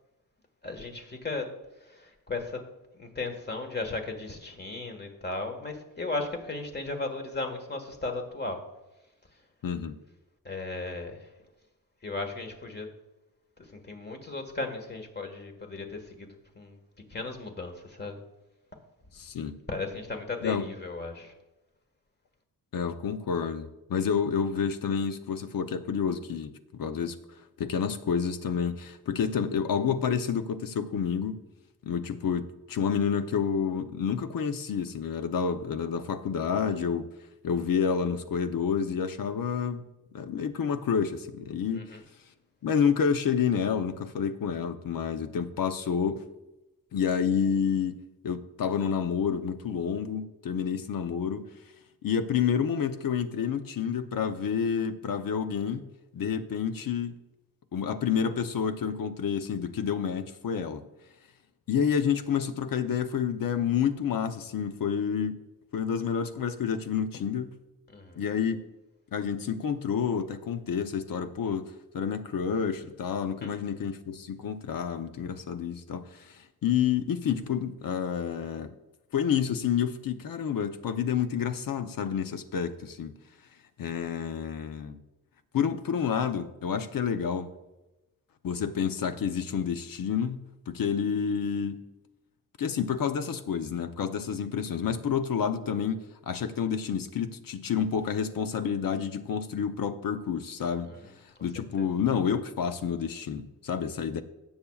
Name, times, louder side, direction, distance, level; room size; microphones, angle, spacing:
voice 1, 0.6-1.5 1.8-2.6 2.9-8.6 10.4-11.3 12.0-12.9 13.6-16.3 16.5-16.8 17.1-18.2 19.7-21.3 41.7-42.0 67.9-68.2 73.4-73.6 100.9-101.1 101.8-101.9, left 3 dB, 25° left, 1.5 m, -36 dB
voice 2, 9.6-10.0 19.2-19.6 20.4-20.7 22.7-27.2 27.6-31.4 31.8-37.1 37.4-39.8 40.1-41.9 42.6-46.3 46.9-48.0 48.2-51.5 52.0-55.9 56.1-57.2 57.7-60.9 61.7-65.4 65.7-67.6 68.2-68.6 69.1-71.7 71.9-78.7 79.1-83.1 83.8-85.0 85.5-87.5 88.4-91.9 92.6-100.9 101.4-104.2, left 7 dB, 65° left, 0.8 m, -29 dB
17.0 x 7.2 x 2.4 m
wide cardioid pair, 115°, 37 cm